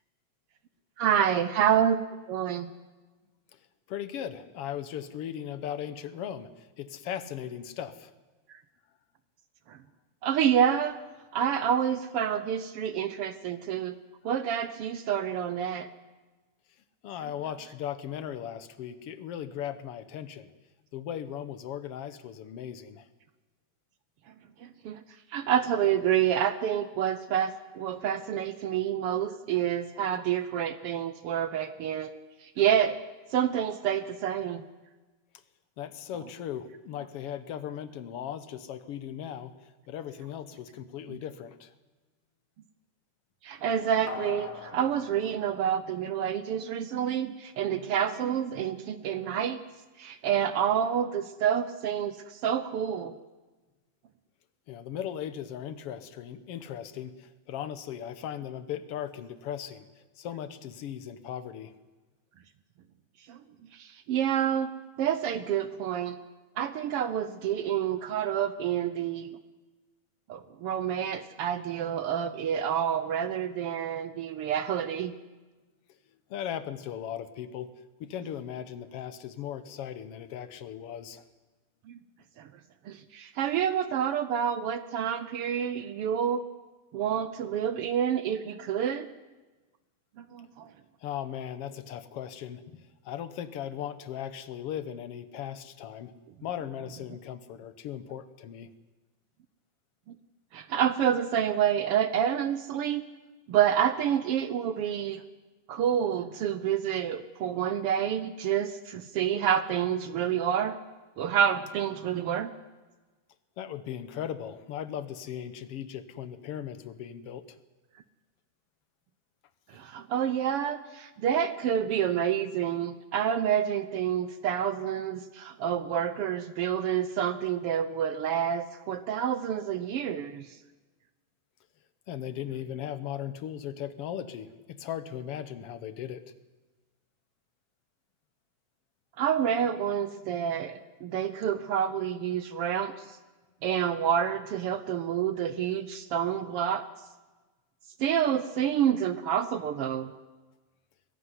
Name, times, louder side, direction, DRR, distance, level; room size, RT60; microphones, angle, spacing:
voice 1, 1.0-2.0 2.3-2.7 9.7-9.8 10.2-11.0 11.3-13.9 14.2-15.9 24.6-25.0 25.3-32.1 32.4-33.0 33.3-34.6 41.1-41.2 43.4-49.6 50.0-53.1 63.3-63.4 63.7-64.7 65.0-66.2 66.6-69.3 70.3-75.1 81.9-82.0 82.4-82.5 82.8-86.4 86.9-89.1 90.3-90.7 100.5-103.0 103.5-105.2 105.7-110.8 111.2-112.5 119.7-130.5 139.2-143.0 143.6-146.9 148.0-150.1, right 9 dB, 70° right, 12 dB, 1.4 m, -28 dB
voice 2, 3.9-8.1 17.0-20.5 20.9-23.1 35.8-41.7 54.7-59.9 60.2-61.7 76.3-77.7 78.0-81.2 91.0-96.1 96.4-98.7 113.6-117.4 132.1-136.2, left 10 dB, 60° left, 13 dB, 1.7 m, -38 dB
sound 1, 44.1-46.6 47.0-47.1, left 4 dB, 35° left, 2.5 m, -43 dB
22.0 x 15.0 x 9.8 m, 1.2 s
omnidirectional pair, 3.5 m